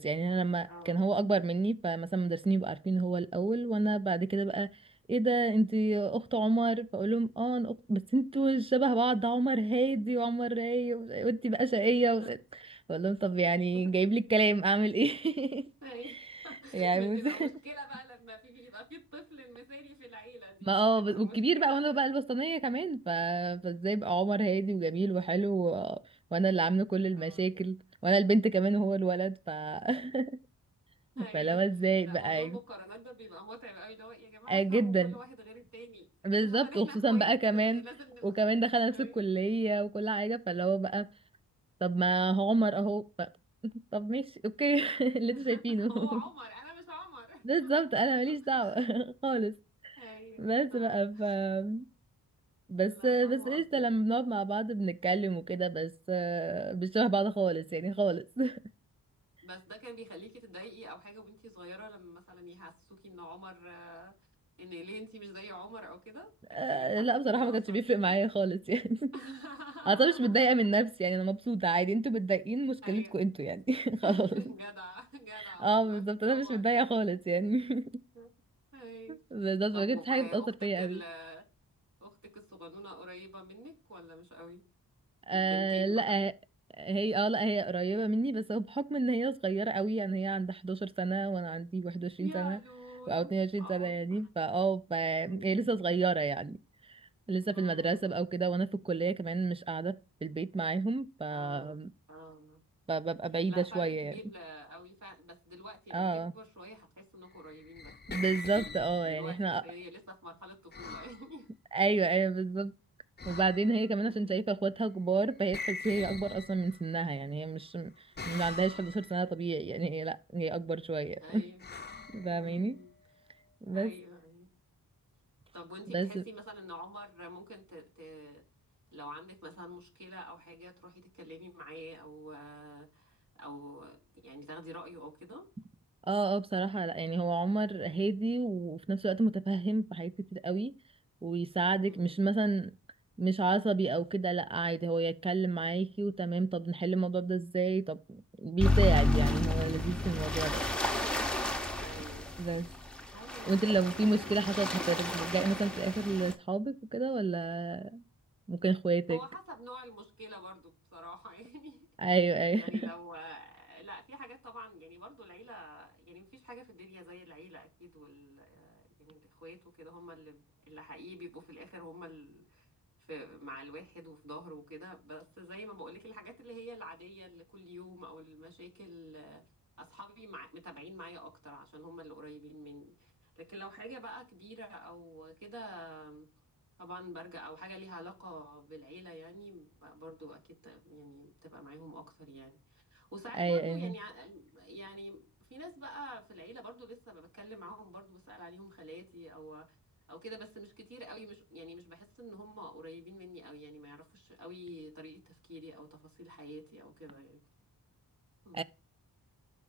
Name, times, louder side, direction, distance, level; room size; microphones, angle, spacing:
voice 1, 0.0-4.7 5.1-12.4 12.9-15.7 16.7-17.5 20.6-26.0 26.3-27.8 28.0-30.3 31.2-32.6 34.5-35.2 36.2-37.8 38.2-41.1 41.8-43.3 43.6-46.2 47.4-49.5 49.8-50.1 50.4-51.9 52.7-58.6 66.5-69.1 69.9-74.3 75.4-77.8 79.1-81.0 85.3-86.3 86.8-92.6 93.1-96.6 96.9-97.0 97.3-101.9 102.9-104.1 105.9-106.3 108.1-109.6 111.7-112.7 113.3-117.9 118.2-121.4 122.1-122.8 123.7-123.9 125.9-126.2 136.1-140.7 141.2-142.7 143.2-150.6 152.4-152.7 153.4-158.0 158.5-159.2 162.0-162.9 193.4-193.9 208.5-208.6, right 3 dB, 15° right, 0.5 m, -30 dB
voice 2, 0.7-1.1 12.2-12.3 13.7-13.8 15.8-16.2 16.4-20.7 21.1-21.9 27.1-27.4 31.2-31.6 32.0-38.3 38.9-39.3 45.3-47.7 48.6-48.8 50.0-51.3 52.9-53.9 59.4-64.1 64.6-66.3 66.7-67.8 69.1-70.3 72.8-73.1 74.0-76.8 77.1-77.2 78.1-78.3 78.7-79.2 79.7-81.4 82.0-84.6 85.3-86.2 92.2-93.3 93.6-94.3 95.2-95.6 97.5-98.2 101.3-101.8 102.1-102.6 103.5-108.4 109.0-111.5 114.0-114.3 121.2-121.6 122.3-122.9 123.7-124.5 125.5-128.4 128.9-135.5 141.8-142.2 151.8-152.3 153.1-154.5 159.1-161.9 162.5-172.6 173.1-179.4 179.8-186.3 186.8-199.6 200.1-207.4 208.4-208.6, equal, 45° right, 3.1 m, -47 dB
sound 1, 107.5-109.5 110.7-111.2 113.2-113.9 115.5-117.0 118.2-119.2 121.6-122.8, left 4 dB, 25° left, 0.7 m, -42 dB
Titanic Collision, 148.6-156.3, left 2 dB, ahead, 1.0 m, -31 dB
12.0 x 4.1 x 2.6 m
cardioid pair, 55°, 39 cm